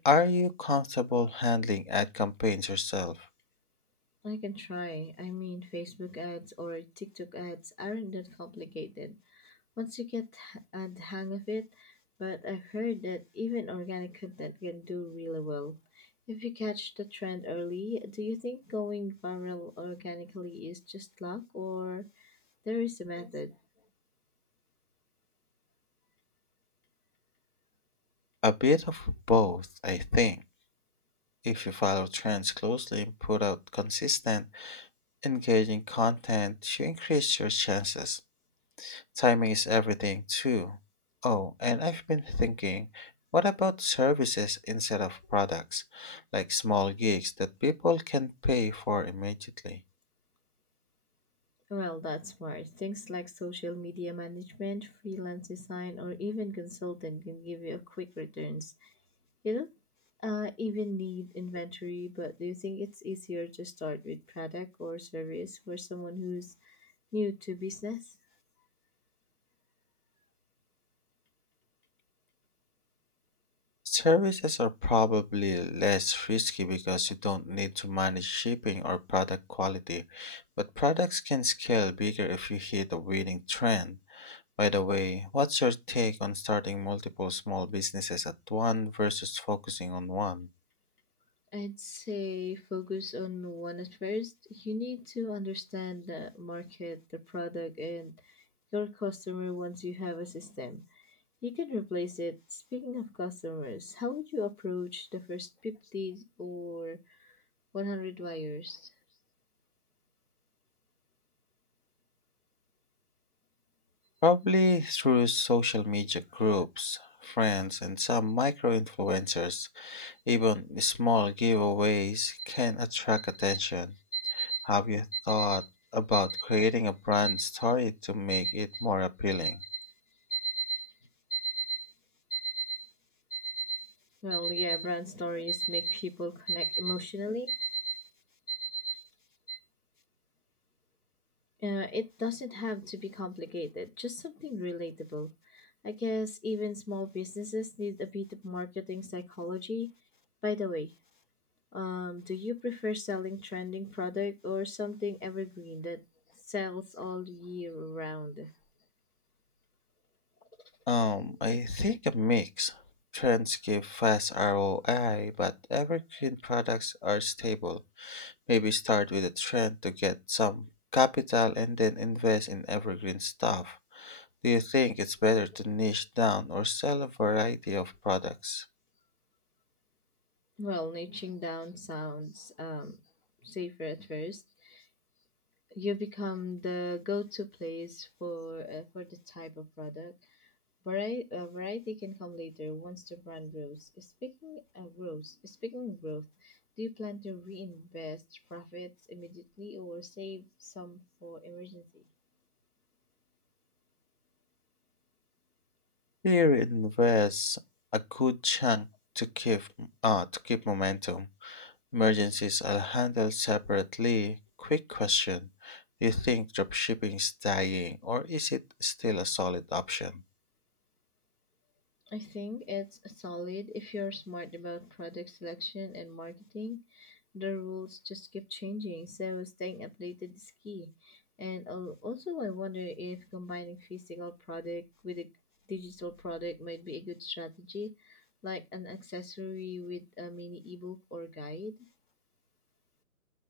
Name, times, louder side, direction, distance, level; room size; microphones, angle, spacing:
voice 1, 0.0-3.3 28.4-30.4 31.4-34.9 35.2-38.2 38.8-40.8 41.2-49.8 73.9-80.4 80.8-90.5 114.2-123.9 124.7-125.6 125.9-129.5 160.9-162.8 163.1-170.7 170.9-178.7 206.2-207.6 207.9-208.9 209.2-220.2, left 4 dB, 35° left, 0.5 m, -29 dB
voice 2, 4.2-22.3 22.7-23.5 51.7-58.9 59.4-59.7 60.2-68.1 91.5-98.4 98.7-101.0 101.4-107.4 107.7-108.9 122.4-122.5 123.1-123.2 123.5-123.7 124.1-124.7 125.3-125.6 126.1-126.7 127.1-127.4 128.3-128.9 129.3-129.9 130.3-130.9 131.3-131.9 132.3-132.9 133.3-133.9 134.2-138.1 138.5-139.1 139.5-139.6 141.6-149.9 150.4-150.9 151.7-156.0 156.5-158.5 180.6-183.0 183.4-184.9 185.7-190.1 190.8-202.0 222.1-235.3 235.7-241.7, left 2 dB, 80° left, 2.1 m, -37 dB
7.0 x 4.3 x 3.5 m
figure-of-eight pair, 145°, 44 cm